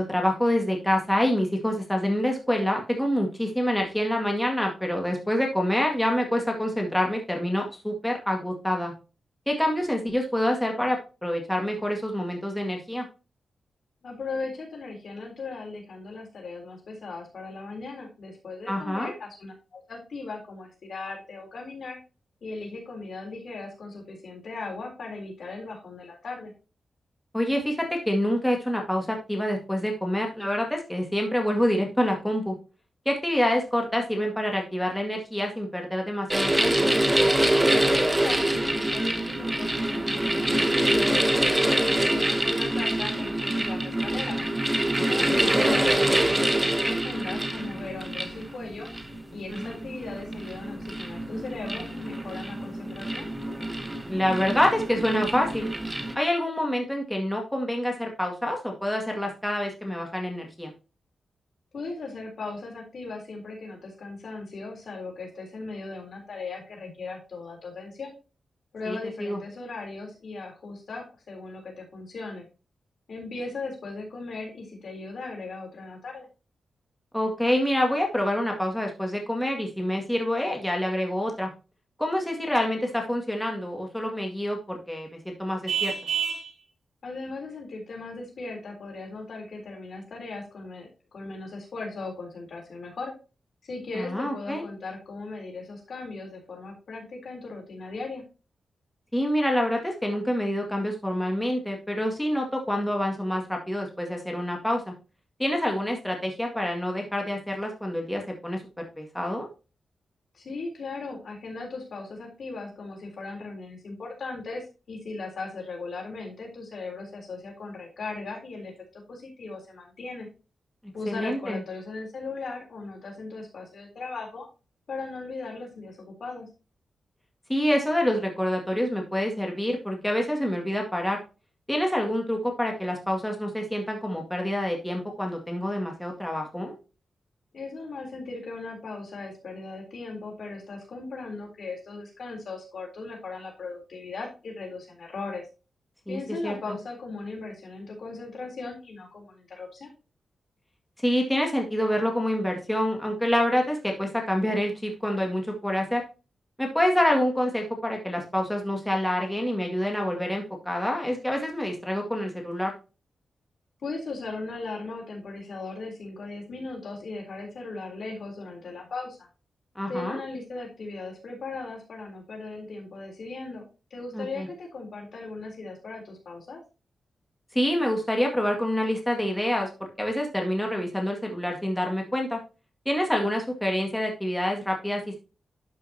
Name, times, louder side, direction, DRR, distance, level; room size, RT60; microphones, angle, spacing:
voice 1, 0.0-8.9 9.5-13.0 18.7-19.1 27.3-32.6 33.1-36.9 45.0-45.5 49.5-49.8 54.1-55.7 56.1-60.7 68.8-69.4 77.1-81.5 82.0-85.9 94.0-94.6 99.1-104.9 105.4-109.5 121.1-121.6 127.5-131.2 131.7-136.7 146.1-146.5 151.0-156.0 156.6-162.7 169.8-170.2 174.1-174.5 177.5-179.7 180.0-182.4 182.9-185.2, left 1 dB, 5° left, 1 dB, 2.1 m, -27 dB
voice 2, 14.0-22.0 22.4-26.5 37.8-44.4 45.1-48.9 49.3-53.3 61.7-68.2 68.7-72.5 73.1-76.3 87.0-90.9 91.1-93.1 93.6-98.2 110.3-120.3 120.9-124.5 124.9-126.5 137.5-145.4 146.1-149.9 163.8-169.3 169.9-173.6 173.9-176.6, left 3 dB, 70° left, 0 dB, 3.7 m, -38 dB
sound 1, 36.3-56.2, right 1 dB, 15° right, 1.1 m, -25 dB
Vehicle horn car horn honking, 85.7-86.5, right 7 dB, 75° right, 1.6 m, -28 dB
11.5 x 5.4 x 2.9 m, 0.32 s
cardioid pair, 85°, 0 cm